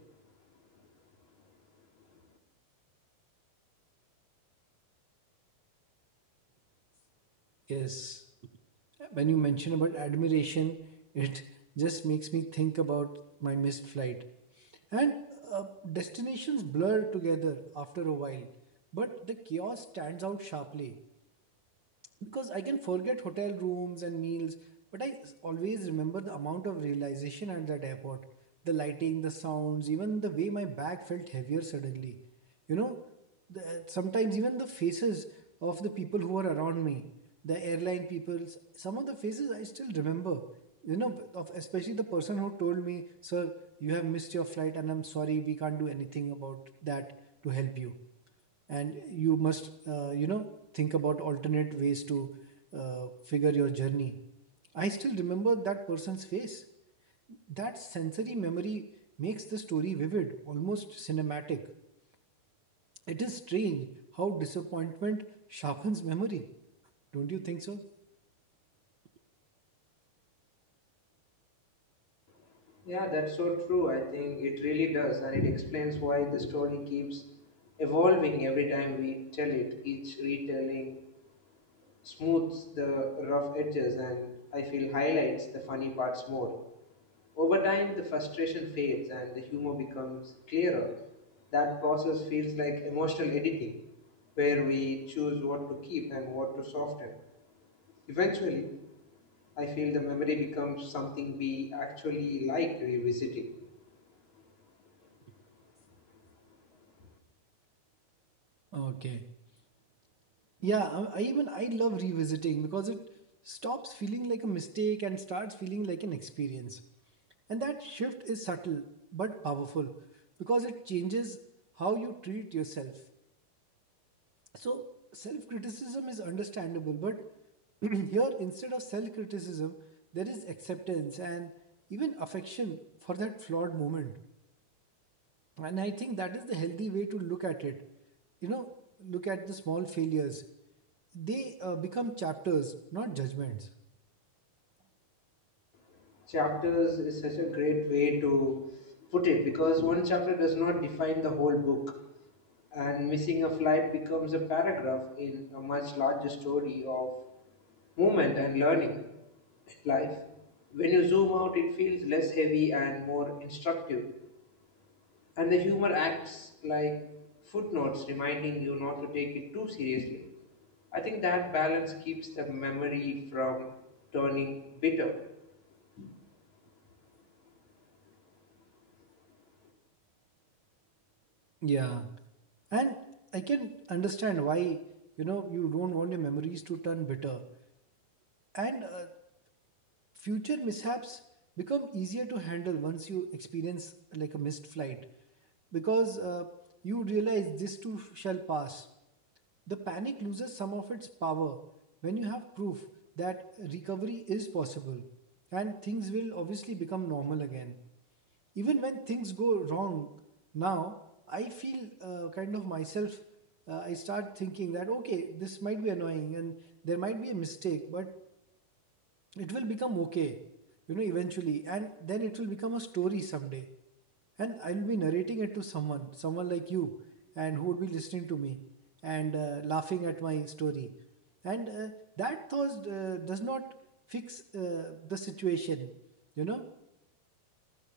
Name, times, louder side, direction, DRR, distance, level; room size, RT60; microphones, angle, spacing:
voice 1, 7.7-8.2 9.0-10.8 11.1-11.4 11.8-13.1 13.4-14.2 14.6-18.5 18.9-21.0 22.2-24.6 24.9-28.2 28.6-32.2 32.7-33.0 33.5-35.2 35.6-37.0 37.4-40.4 40.8-43.5 43.8-47.1 47.4-47.9 48.7-50.5 50.7-52.3 52.7-54.1 54.7-56.6 57.5-58.8 59.2-61.6 63.1-65.2 65.5-66.4 67.1-67.8 108.7-109.2 110.6-113.0 113.4-116.8 117.5-118.9 119.1-119.9 120.4-121.4 121.7-123.0 124.5-124.8 125.1-127.2 127.8-129.7 130.1-131.5 131.9-134.1 135.6-137.8 138.4-138.7 139.0-140.4 141.1-143.7 181.6-182.1 182.7-183.0 183.3-184.8 185.2-187.4 188.5-189.1 190.2-191.2 191.6-195.0 195.7-196.5 196.8-198.9 199.7-201.6 202.0-202.8 203.2-205.0 205.5-207.8 208.5-210.1 210.5-210.9 211.3-213.2 213.7-216.6 216.8-218.1 219.3-220.4 220.9-223.7 224.4-226.9 227.3-228.6 229.0-230.9 231.4-233.6 234.1-235.9 236.4-236.7, right 5 dB, 85° right, 6 dB, 0.9 m, -33 dB
voice 2, 72.9-77.2 77.8-81.0 82.0-86.6 87.4-90.9 91.5-93.7 94.4-97.1 98.1-98.7 99.6-103.5 146.3-148.7 149.1-151.9 152.7-157.2 158.0-159.0 159.7-160.2 160.7-164.0 165.4-167.0 167.5-170.3 170.9-173.7 174.1-174.6 174.8-175.2 176.0-176.1, left 3 dB, 50° left, 2 dB, 6.0 m, -30 dB
29.5 x 27.5 x 7.1 m, 0.91 s
omnidirectional pair, 4.4 m